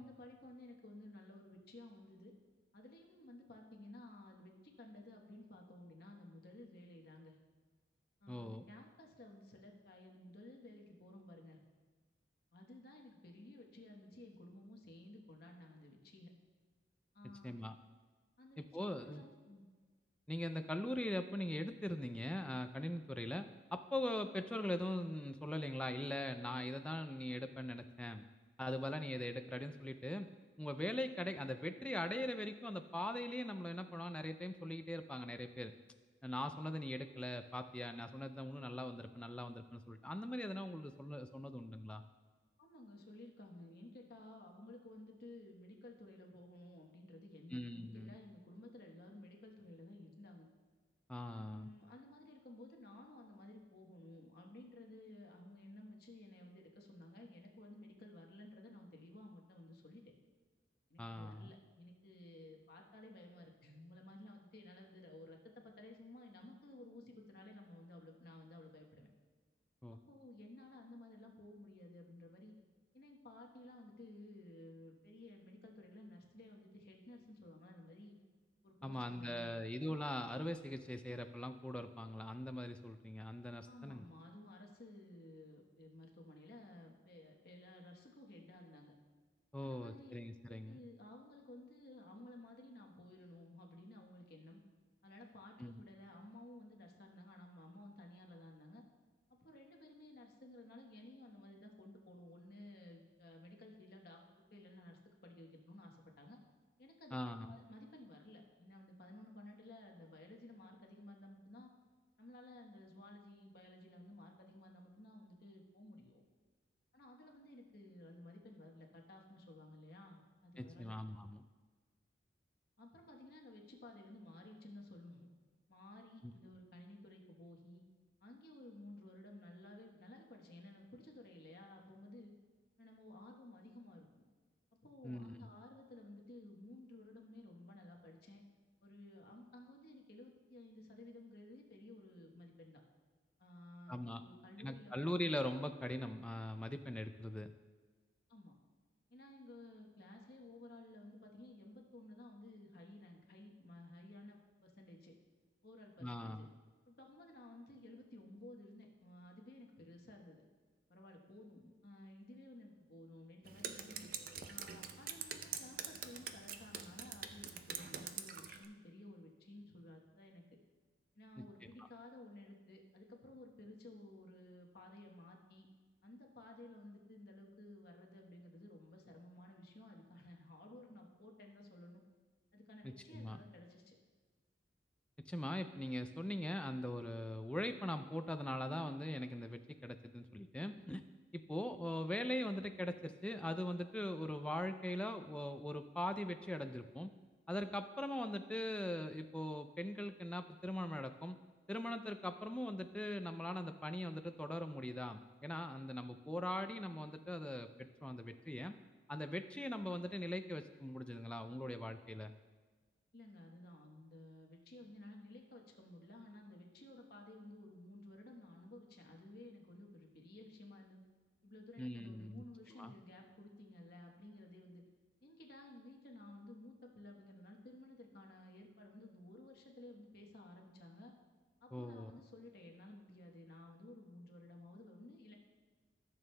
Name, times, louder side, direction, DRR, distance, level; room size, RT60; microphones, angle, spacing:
voice 1, 0.0-2.3 2.7-7.4 8.2-11.6 12.5-16.3 17.1-17.6 18.4-19.6 42.6-50.5 51.3-60.0 60.9-69.1 69.9-72.5 72.9-78.2 78.6-79.6 83.7-88.9 89.6-90.2 90.5-94.6 95.0-98.8 99.3-106.4 106.8-111.7 112.2-116.3 116.9-120.9 122.8-125.3 125.7-127.8 128.2-132.3 132.8-134.1 134.8-138.4 138.8-142.8 143.4-145.1 148.3-148.5 149.1-155.2 155.6-156.5 156.9-160.4 160.9-164.0 164.4-170.4 171.1-175.7 176.0-182.0 182.5-184.0 213.1-221.0 221.4-224.8 225.2-231.1 231.6-235.3, left 1 dB, 55° left, 0 dB, 1.1 m, -56 dB
voice 2, 8.3-8.6 17.4-17.7 18.6-19.2 20.3-28.2 28.6-30.3 30.6-35.7 36.2-42.0 47.5-48.2 51.1-51.7 61.0-61.5 69.8-70.0 78.8-84.1 89.5-90.8 95.6-95.8 107.1-107.5 120.6-121.4 126.2-126.3 135.0-135.5 143.9-144.2 144.6-147.5 156.0-156.5 182.8-183.4 185.3-191.0 191.3-197.1 197.5-201.4 201.7-208.7 209.1-212.3 221.8-222.4 222.8-222.9 231.7-232.1, left 1 dB, 5° left, 8 dB, 0.3 m, -42 dB
Drip, 163.4-168.6, right 7 dB, 50° right, 0.5 m, -46 dB
14.0 x 7.0 x 2.2 m, 1.4 s
head